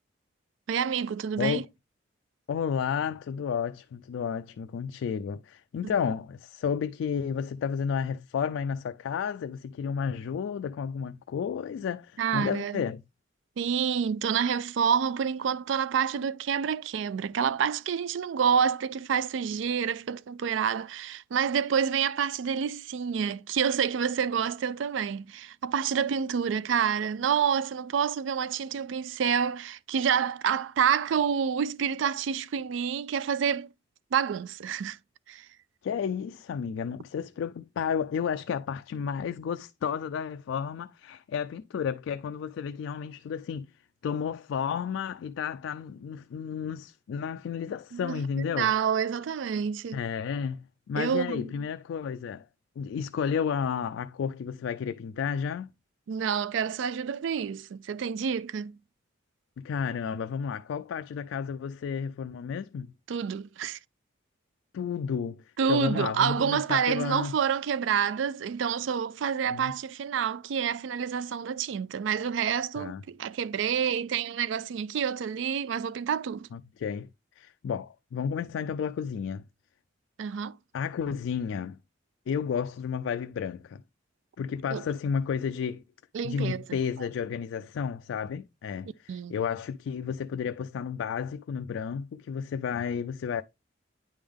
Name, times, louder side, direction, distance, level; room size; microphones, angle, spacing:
voice 1, 0.7-1.7 5.8-5.9 12.2-12.8 13.6-33.7 34.1-35.0 35.3-35.5 47.9-50.0 51.0-51.5 56.1-58.8 63.1-63.8 65.6-76.5 80.2-80.6 84.7-84.8 86.1-87.1 89.1-89.4, right 7 dB, 75° right, 0.3 m, -28 dB
voice 2, 2.5-13.0 35.8-43.7 44.0-48.7 49.9-52.4 52.8-55.7 59.6-62.9 64.7-65.4 65.7-67.3 69.5-69.7 72.8-73.0 76.5-77.1 77.4-79.4 80.7-81.8 82.3-83.8 84.4-85.8 86.2-93.4, left 7 dB, 80° left, 0.3 m, -32 dB
9.4 x 3.5 x 3.5 m
head